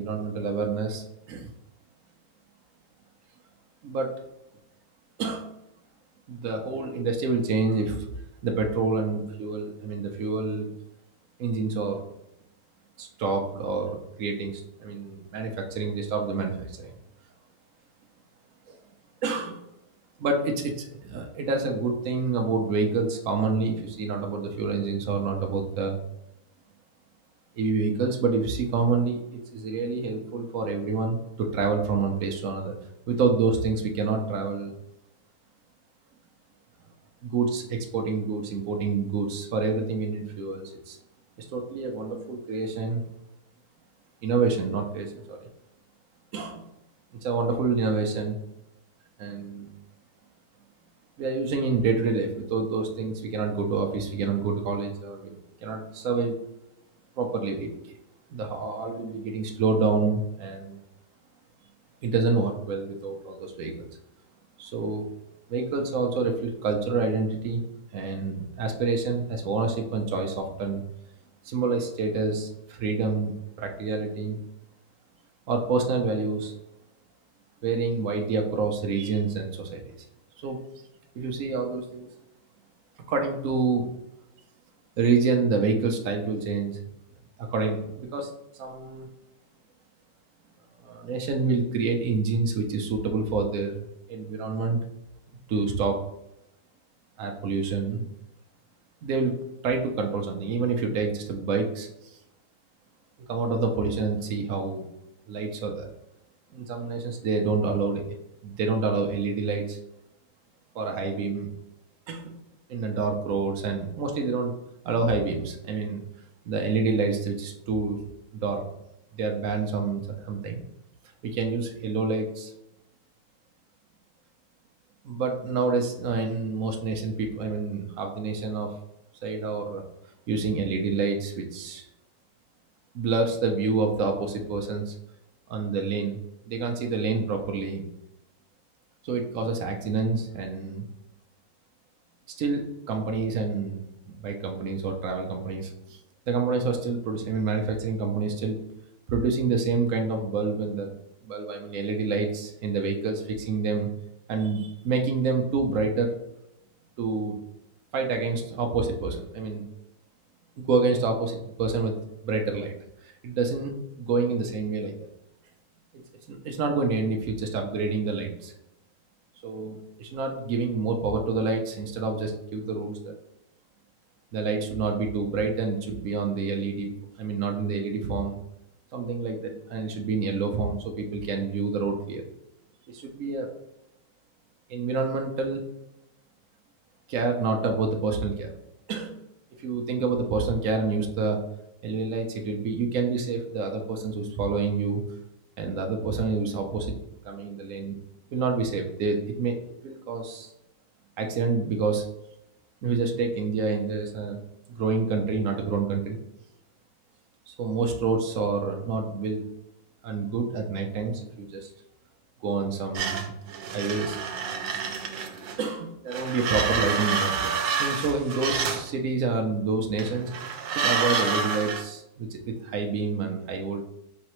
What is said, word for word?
environmental awareness, but the whole industry will change if the petrol and fuel, I mean the fuel engines are stopped or creating, I mean manufacturing, they stop the manufacturing. But it's it's uh, it has a good thing about vehicles commonly. If you see, not about the fuel engines or not about the E V vehicles, but if you see commonly, it's, it's really helpful for everyone to travel from one place to another. Without those things, we cannot travel goods, exporting goods, importing goods. For everything, we need fuels. It's it's totally a wonderful creation, innovation, not creation. Sorry, it's a wonderful innovation, and we are using in day to day life. Without those things, we cannot go to office, we cannot go to college, or we cannot survive properly. We, the all will be getting slowed down, and it doesn't work well without all those vehicles. So vehicles also reflect cultural identity and aspiration, as ownership and choice often symbolize status, freedom, practicality, or personal values varying widely across regions and societies. So if you see all those things, according to region, the vehicle's type will change according, because some uh, nation will create engines which is suitable for their environment to stop air pollution. They will try to control something. Even if you take just the bikes, come out of the pollution and see how lights are there. In some nations, they don't allow they don't allow L E D lights for a high beam in the dark roads, and mostly they don't allow high beams. I mean, the L E D lights which is too dark, they are banned from something. We can use yellow lights, but nowadays uh, in most nation people, I mean half the nation of side are using L E D lights, which blurs the view of the opposite persons on the lane. They can't see the lane properly, so it causes accidents. And still companies and bike companies or travel companies, the companies are still producing, I mean manufacturing companies still producing the same kind of bulb in the bulb, I mean L E D lights in the vehicles, fixing them and making them too brighter to fight against opposite person, I mean go against opposite person with brighter light. It doesn't going in the same way like that. It's, it's, it's not going to end if you just upgrading the lights. So it's not giving more power to the lights. Instead of just give the rules that the light should not be too bright and it should be on the L E D. I mean, not in the L E D form, something like that, and it should be in yellow form so people can view the road clear. It should be a environmental care, not about the personal care. If you think about the personal care and use the L E D lights, it will be, you can be safe. The other person who's following you and the other person who's opposite coming in the lane will not be safe. They, it may it will cause accident, because if you just take India, India is a growing country, not a grown country. So most roads are not built and good at night times. If you just go on some highways, there won't be proper lighting. And so in those cities and those nations, avoid L E D lights which with high beam and high volt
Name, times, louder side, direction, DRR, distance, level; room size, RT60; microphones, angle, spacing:
voice 1, 0.0-1.5 3.8-4.2 5.2-5.5 6.3-8.1 8.4-10.7 11.4-12.0 13.0-16.9 18.7-18.8 19.2-19.6 20.2-26.0 27.5-32.7 33.1-34.7 37.2-41.0 41.4-43.0 44.2-45.4 46.3-46.6 47.2-48.4 49.2-49.8 51.2-56.4 57.2-57.7 58.3-60.8 62.0-63.9 64.6-65.1 65.5-67.6 67.9-70.8 71.4-74.4 75.5-76.5 77.6-79.9 80.4-80.6 81.2-82.1 83.1-83.9 85.0-86.8 87.4-88.3 88.6-89.1 90.8-94.8 95.5-96.0 97.2-98.1 99.0-101.9 103.3-104.9 105.3-105.9 106.5-108.0 108.4-109.8 110.7-111.5 112.1-112.3 112.7-114.6 114.8-116.0 116.5-118.0 118.3-118.6 119.1-120.6 121.2-122.5 125.0-128.7 129.2-129.8 130.3-131.8 132.9-134.9 135.5-136.2 136.5-137.8 139.0-140.9 142.4-142.6 142.9-143.8 144.1-146.0 146.3-148.6 149.1-150.9 151.2-153.9 154.3-156.1 157.0-157.4 157.9-159.6 160.6-161.9 162.2-162.7 163.0-164.9 165.9-166.0 166.3-168.5 169.4-173.1 174.3-176.9 177.2-178.4 178.9-182.2 182.9-183.5 184.7-185.6 187.1-188.5 188.9-189.2 189.6-191.4 191.8-195.0 195.6-197.0 197.2-198.0 198.3-200.5 201.2-202.0 202.8-204.4 204.8-206.2 207.5-209.5 210.0-211.7 212.4-213.3 213.7-214.2 215.6-220.3 220.7-223.8, right 4 dB, 65° right, 3 dB, 0.8 m, -28 dB
sound 1, 213.0-215.6 216.1-218.9 220.0-221.8, right 6 dB, 85° right, 1.3 m, -28 dB
4.8 x 3.2 x 3.0 m, 0.83 s
omnidirectional pair, 2.0 m